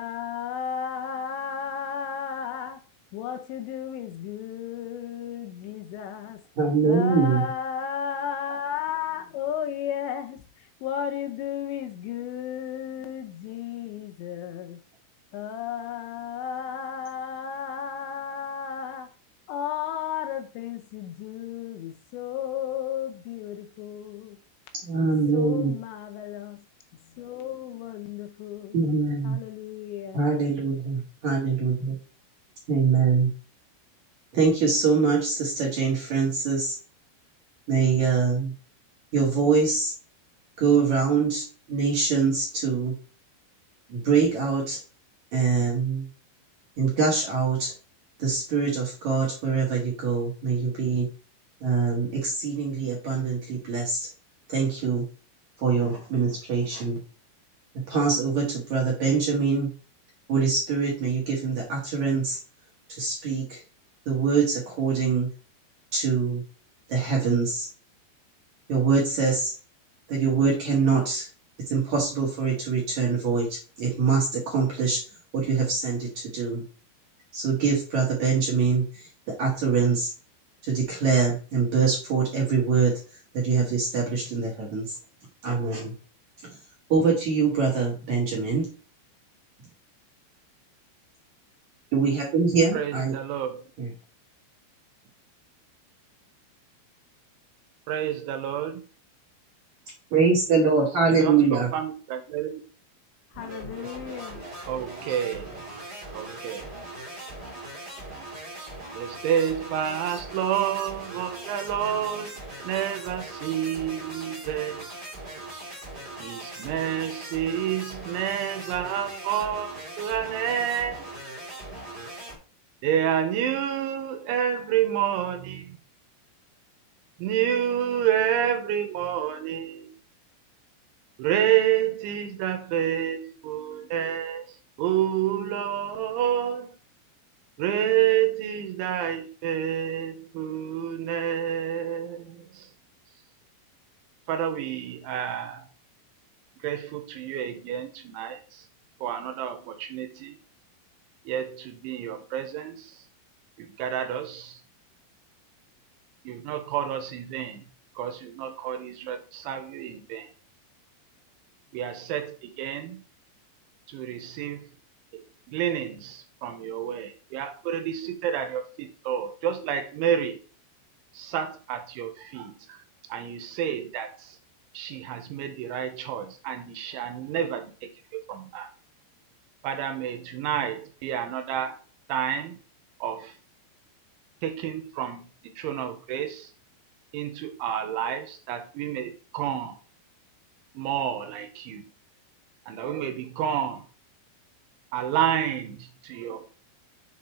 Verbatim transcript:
What you do is good, Jesus. Amen. Ah, oh yes, what you do is good, Jesus. Ah, all the things you do is so beautiful, Amen. So marvelous, so wonderful. Amen. Hallelujah. Hallelujah. Hallelujah. Amen. Thank you so much, Sister Jane Francis. May uh, your voice go around nations to break out and, and gush out the Spirit of God wherever you go. May you be um, exceedingly abundantly blessed. Thank you for your ministration. I pass over to Brother Benjamin. Holy Spirit, may you give him the utterance to speak the words according to the heavens. Your word says that your word cannot, it's impossible for it to return void. It must accomplish what you have sent it to do. So give Brother Benjamin the utterance to declare and burst forth every word that you have established in the heavens. Amen. Over to you, Brother Benjamin. Do we have him here? Praise I... the Lord. Yeah. Praise the Lord. Praise the Lord. Hallelujah. Hallelujah. Okay. Okay. The steadfast love of the Lord never ceases. His mercies never fall to an end. They are new every morning, new every morning. Great is the faithfulness, O Lord. Great is thy faithfulness. Father, we are grateful to you again tonight for another opportunity yet to be in your presence. You've gathered us. You've not called us in vain, because you've not called Israel to serve you in vain. We are set again to receive gleanings from your word. We are already seated at your feet, Lord, just like Mary sat at your feet, and you said that she has made the right choice and it shall never be taken away from her. Father, may tonight be another time of taking from the throne of grace into our lives, that we may become more like you, and that we may become aligned to your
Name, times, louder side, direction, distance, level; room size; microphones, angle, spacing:
voice 1, 0.0-2.8 3.1-6.4 6.9-10.4 10.8-14.8 15.3-19.1 19.5-24.4 25.3-26.6 27.2-28.8 29.2-30.2 103.4-104.4, left 8 dB, 80° left, 2.8 m, -33 dB
voice 2, 6.6-7.4 24.8-25.7 28.7-29.4 30.1-31.9 32.7-33.3 34.3-36.8 37.7-38.5 39.1-39.9 40.6-41.4 41.7-42.9 43.9-44.8 45.3-46.1 46.8-47.7 48.2-51.1 51.6-54.1 54.5-55.1 55.6-57.0 57.7-59.7 60.3-62.4 63.0-63.6 64.1-65.3 65.9-66.4 66.9-67.7 68.7-69.5 70.1-71.3 71.7-75.0 75.3-76.6 77.3-79.1 79.4-80.1 80.6-82.9 83.3-85.0 85.4-85.9 86.9-88.7 91.9-93.1 93.8-93.9 100.1-101.7, right 5 dB, 60° right, 2.1 m, -24 dB
voice 3, 92.7-93.6 97.9-98.8 101.1-102.6 104.7-105.6 106.1-106.7 109.0-114.9 116.2-121.1 122.8-125.8 127.2-129.9 131.2-136.7 137.6-142.7 144.3-145.7 146.6-148.7 149.0-150.4 151.3-153.0 153.6-154.6 156.2-157.7 158.0-160.3 161.7-163.0 163.9-164.7 165.1-170.4 171.1-172.8 173.1-174.4 174.7-178.7 179.6-181.8 182.1-182.6 183.0-183.4 184.4-186.5 187.1-189.8 190.7-191.9 192.7-193.9 194.9-196.5, right 10 dB, 85° right, 3.3 m, -29 dB
sound 1, 103.3-122.4, right 2 dB, 30° right, 1.1 m, -40 dB
7.4 x 4.0 x 4.4 m
omnidirectional pair, 5.5 m